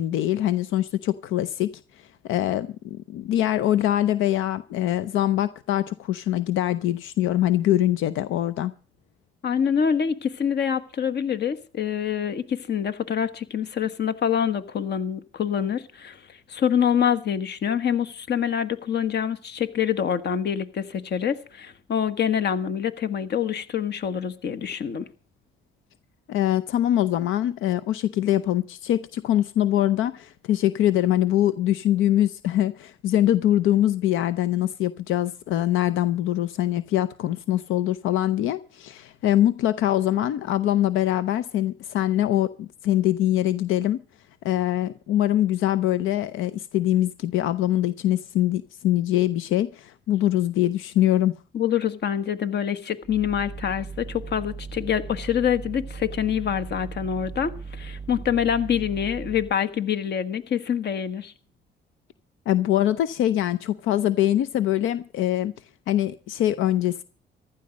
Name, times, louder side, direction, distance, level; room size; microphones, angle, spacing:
voice 1, 0.0-8.7 26.3-44.0 44.4-51.3 62.5-65.5 65.9-67.0, left 12 dB, 90° left, 0.7 m, -23 dB
voice 2, 9.4-25.0 51.5-61.3, left 8 dB, 60° left, 1.4 m, -26 dB
sound 1, 53.0-59.6, right 5 dB, 20° right, 0.7 m, -38 dB
15.0 x 12.0 x 5.2 m
cardioid pair, 90°, 20 cm